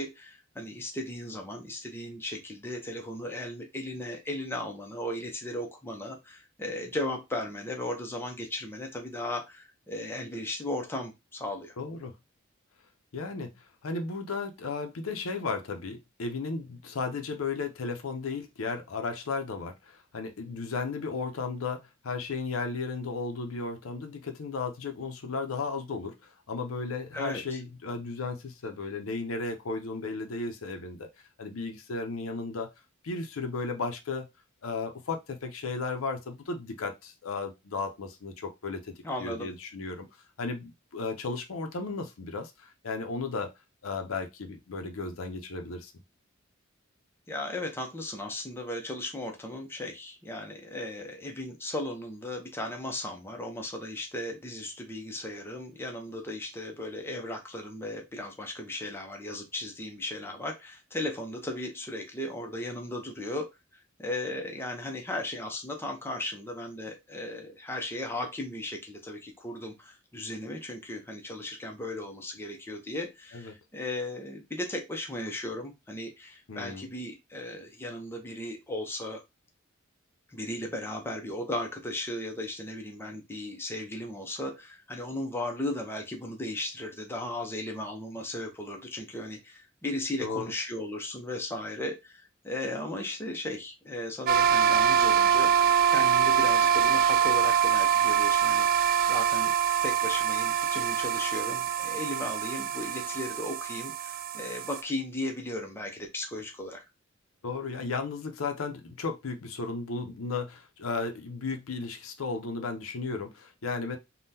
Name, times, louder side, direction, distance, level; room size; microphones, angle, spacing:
voice 1, 0.0-11.7 27.1-27.4 39.0-39.5 47.3-63.5 63.7-79.2 80.3-99.5 99.8-106.8, left 1 dB, 10° left, 0.6 m, -36 dB
voice 2, 11.8-12.1 13.1-13.5 13.8-31.1 31.4-32.7 33.0-34.3 34.6-38.9 39.2-40.1 40.4-43.5 43.8-45.9 73.3-73.5 76.5-76.9 90.2-90.4 107.4-114.0, left 4 dB, 90° left, 0.6 m, -34 dB
sound 1, 94.3-104.8, right 9 dB, 45° right, 0.3 m, -24 dB
3.6 x 2.2 x 2.7 m
head